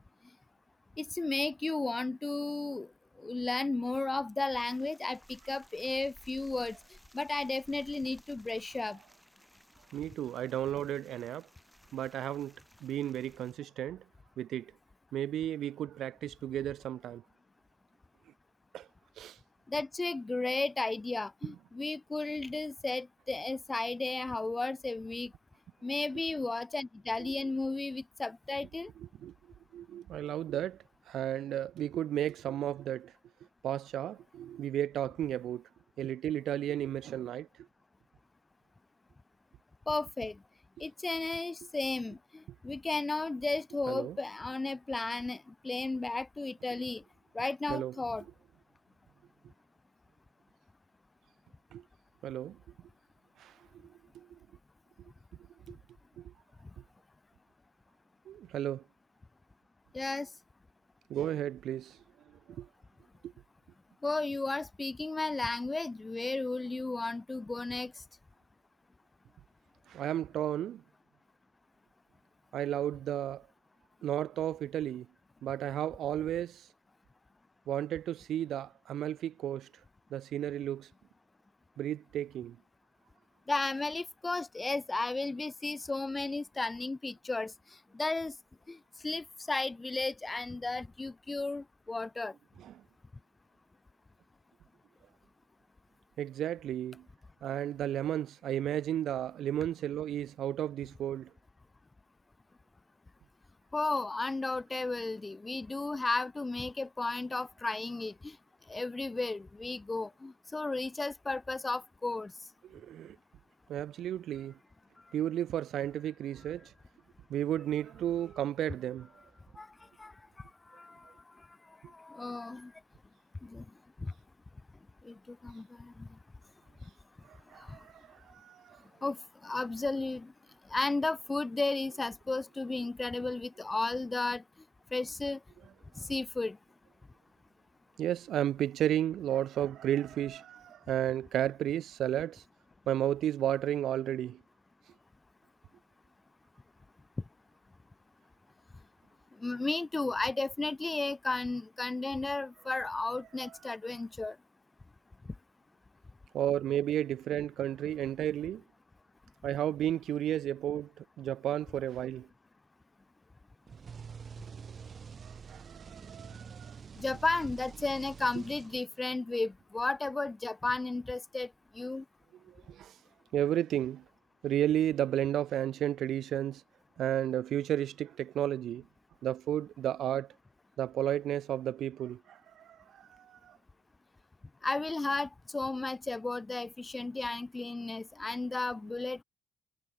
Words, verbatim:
It's make you want to learn more of the language. I pick up a few words, but I definitely need to brush up. Me too. I downloaded an app, but I haven't been very consistent with it. Maybe we could practice together sometime. That's a great idea. We could set aside a hours a week. Maybe watch an Italian movie with subtitle. I love that. And uh, we could make some of that pasta we were talking about, a little Italian immersion night. Perfect. It's a same. We cannot just hope Hello? on a plan plane back to Italy right now. Hello? Thought. Hello? Hello? Yes. Go ahead, please. Oh, you are speaking my language. Where would you want to go next? I am torn. I loved the north of Italy, but I have always wanted to see the Amalfi Coast. The scenery looks breathtaking. The Amalfi Coast. Yes, I will be see so many stunning pictures. The Slipside Village and the Tucure Water. Exactly. And the lemons, I imagine the limoncello is out of this world. Oh, undoubtedly. We do have to make a point of trying it everywhere we go. So research purpose of course. Absolutely. Purely for scientific research, we would need to compare them. Oh, it to compare. Of absolute, and the food there is supposed to be incredible with all that fresh seafood. Yes, I am picturing lots of grilled fish and caprese salads. My mouth is watering already. M- Me too. I definitely a con- contender for out next adventure. Or maybe a different country entirely. I have been curious about Japan for a while. Japan, that's in a complete different way. What about Japan interested you? Everything, really, the blend of ancient traditions and futuristic technology, the food, the art, the politeness of the people. I will heard so much about the efficiency and cleanness and the bullet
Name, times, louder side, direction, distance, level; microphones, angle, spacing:
voice 1, 1.0-2.9 3.2-6.8 7.1-9.0 19.7-25.3 25.8-28.9 39.9-40.4 40.8-47.0 47.3-48.2 59.9-60.3 64.0-67.9 83.5-87.5 87.9-88.3 88.7-88.8 89.0-92.3 103.7-108.4 108.7-112.3 119.6-119.7 120.0-120.1 120.7-121.1 121.9-122.7 123.4-123.6 124.0-124.1 125.0-126.1 127.6-127.8 129.0-129.2 129.4-130.3 130.7-134.4 134.9-135.4 136.0-136.6 149.4-154.4 167.0-172.0 184.6-189.2, left 3 dB, 20° left, 0.7 m, -34 dB
sound 1, 4.6-13.5, equal, ahead, 4.4 m, -61 dB
voice 2, 9.9-11.5 11.9-12.5 12.8-14.0 14.4-14.7 15.1-17.2 18.7-18.9 19.2-19.4 27.2-27.3 29.2-29.3 29.7-30.8 31.1-33.1 33.6-35.6 36.0-37.5 43.9-44.2 47.7-47.9 51.7-51.8 52.2-52.6 53.4-53.6 54.1-54.4 55.7-55.8 56.2-56.3 58.3-58.8 61.1-62.0 62.6-62.7 69.9-70.8 72.5-73.5 74.0-75.1 75.4-76.7 77.7-79.7 80.1-80.9 81.8-82.6 92.6-92.7 96.2-97.0 97.4-101.3 112.7-113.2 113.7-114.5 115.1-116.7 117.3-119.1 127.3-128.8 138.0-142.4 142.9-144.4 153.4-153.6 156.3-158.6 159.4-162.3 165.2-166.8 172.5-173.0 173.3-174.0 174.4-176.6 177.0-178.8 179.2-180.3 180.8-183.6, right 11 dB, 75° right, 0.8 m, -33 dB
sound 2, 163.7-169.1, right 6 dB, 45° right, 2.6 m, -47 dB
cardioid pair, 90°, 0 cm